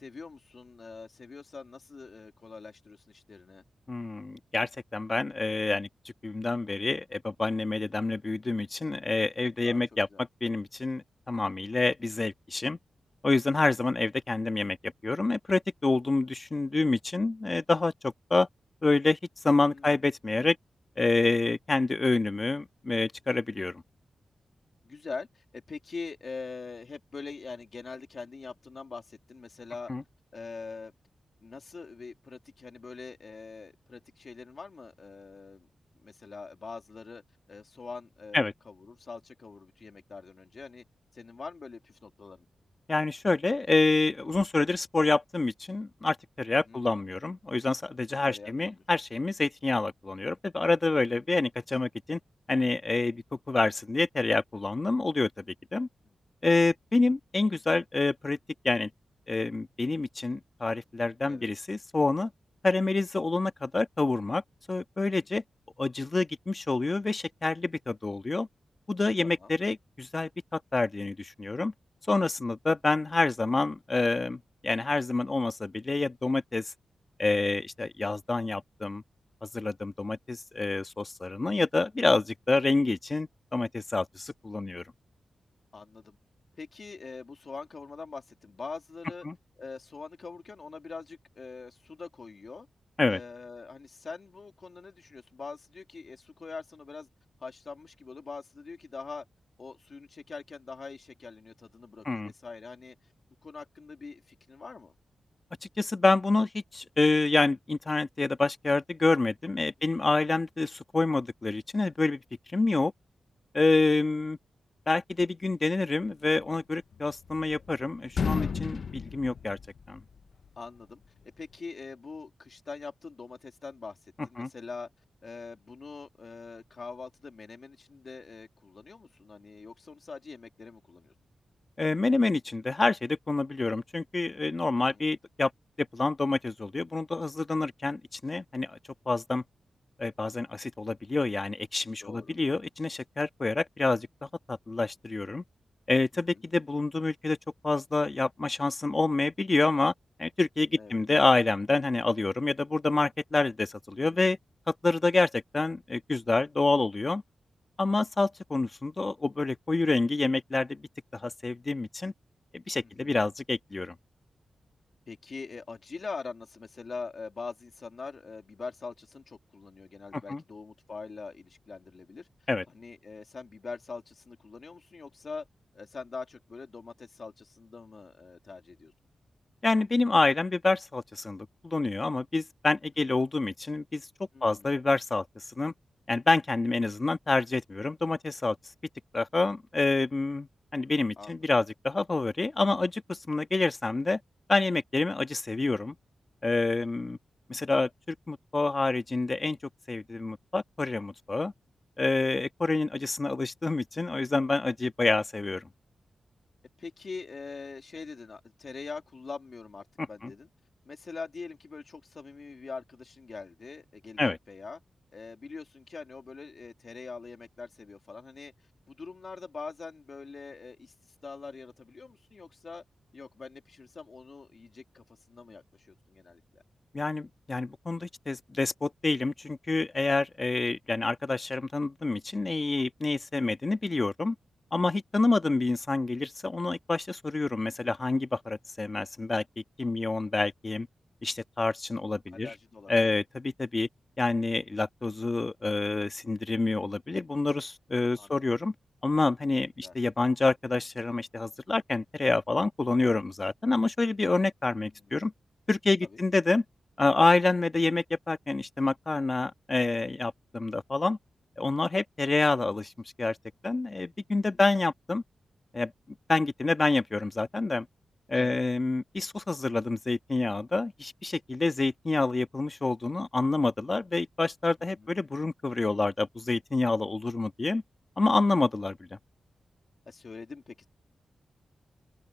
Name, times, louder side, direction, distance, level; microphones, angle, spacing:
voice 1, 0.0-3.6 8.0-8.1 9.6-9.8 10.1-10.2 13.7-13.8 19.7-20.0 24.8-29.9 30.3-30.9 31.4-35.7 36.0-37.2 37.5-40.8 41.1-42.5 46.7-46.8 48.3-48.8 61.3-61.5 69.2-69.5 85.7-86.2 86.6-89.3 89.6-92.7 93.1-97.1 97.4-99.3 99.6-102.9 103.4-104.9 109.9-110.1 116.4-116.6 118.3-118.6 120.6-121.0 121.4-124.9 125.2-131.1 134.9-135.0 142.0-142.4 146.3-146.4 150.8-151.0 153.9-154.2 162.8-163.2 165.1-172.3 172.7-175.4 175.7-178.9 183.1-183.2 184.3-184.7 191.2-191.5 206.8-210.5 210.8-214.8 215.1-218.5 218.9-220.9 221.2-222.8 223.1-226.6 242.3-243.1 248.2-248.4 249.8-249.9 255.0-255.2 256.1-256.2 264.3-264.6 268.3-268.6 274.9-275.1 280.1-280.9, left 4 dB, 55° left, 3.0 m, -43 dB
voice 2, 3.9-5.9 6.2-12.8 13.2-18.5 18.8-19.2 19.4-20.6 21.0-23.8 29.9-30.0 38.3-38.5 42.9-52.2 52.5-55.3 55.7-55.9 56.4-58.4 58.6-58.9 59.3-62.3 62.6-64.4 64.7-65.4 65.8-68.5 68.9-71.7 72.1-76.7 77.2-79.0 79.5-84.8 89.2-89.3 93.0-93.2 102.0-102.3 105.8-112.2 112.5-112.9 113.5-114.4 114.9-119.6 119.9-120.0 124.4-124.5 131.8-135.5 135.8-138.8 139.1-139.4 140.0-144.1 144.5-145.4 145.9-147.4 147.6-149.9 150.2-154.4 154.7-157.2 157.8-160.8 161.1-162.1 162.5-163.9 170.1-170.4 172.5-172.6 179.6-184.0 184.4-185.2 185.6-185.7 186.1-188.5 189.1-194.2 194.5-195.9 196.4-197.2 197.5-199.6 199.9-201.5 202.0-205.6 210.2-210.3 214.2-214.4 226.9-234.3 234.7-239.4 239.8-240.9 241.2-242.5 242.9-243.9 244.2-248.7 249.0-255.3 255.7-256.6 257.0-261.2 261.6-262.9 263.2-263.4 263.6-265.2 265.7-265.9 266.3-267.8 268.3-277.8 278.2-279.0, left 3 dB, 35° left, 1.6 m, -27 dB
sound 1, 116.9-117.8 118.1-120.2, left 6 dB, 70° left, 0.6 m, -32 dB
cardioid pair, 80°, 0 cm